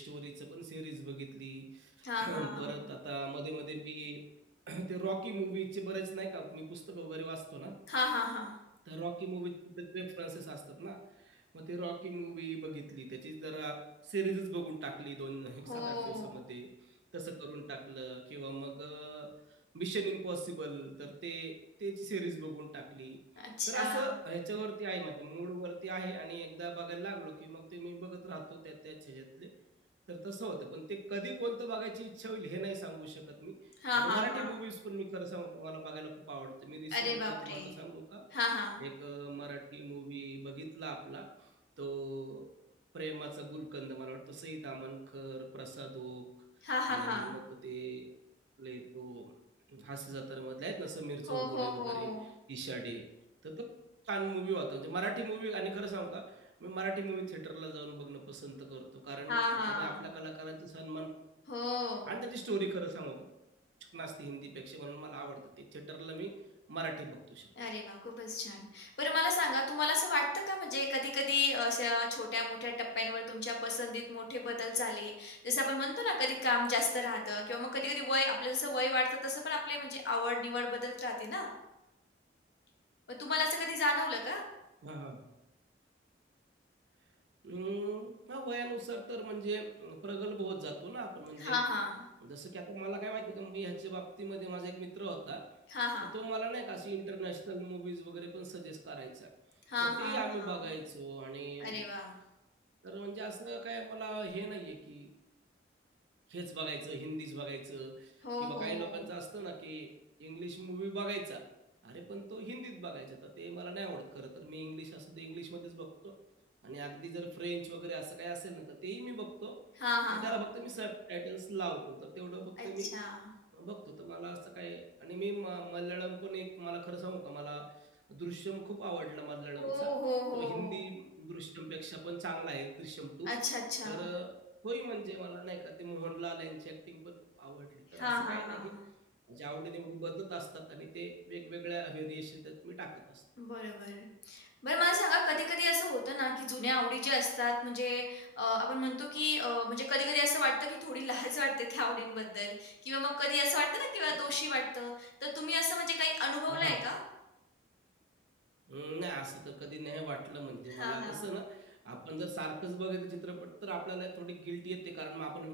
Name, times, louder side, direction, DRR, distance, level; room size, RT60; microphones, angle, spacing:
voice 1, 0.0-4.2 4.7-7.8 8.9-16.7 17.1-19.3 19.7-29.5 30.1-33.5 33.9-38.2 38.8-41.5 41.8-42.5 42.9-46.3 46.9-48.1 48.6-49.3 49.7-53.1 53.4-53.5 54.0-59.4 59.7-61.1 62.1-63.2 63.9-66.3 66.7-67.5 84.8-85.2 87.4-91.6 92.2-95.4 96.1-99.3 99.8-101.9 102.8-105.1 106.3-108.1 108.4-109.9 110.2-111.4 111.8-116.1 116.6-119.6 120.1-122.9 123.5-127.7 128.1-129.9 130.3-133.3 133.8-134.3 134.6-138.7 139.3-143.2 156.5-156.8 158.7-165.5, right 3 dB, 80° right, 3 dB, 0.5 m, -41 dB
voice 2, 2.0-2.7 7.9-8.5 15.7-16.3 23.4-24.1 33.8-34.5 36.9-37.7 38.3-38.8 46.6-47.4 51.3-52.2 59.3-60.1 61.5-62.1 67.6-81.5 83.1-84.4 91.4-92.0 95.7-96.1 99.7-100.5 101.6-102.2 108.2-109.0 119.8-120.4 122.6-123.2 129.6-130.8 133.2-134.0 137.9-138.8 143.4-157.0 160.7-161.2, left 2 dB, 65° left, 2 dB, 0.6 m, -33 dB
4.0 x 2.9 x 2.6 m, 0.91 s
head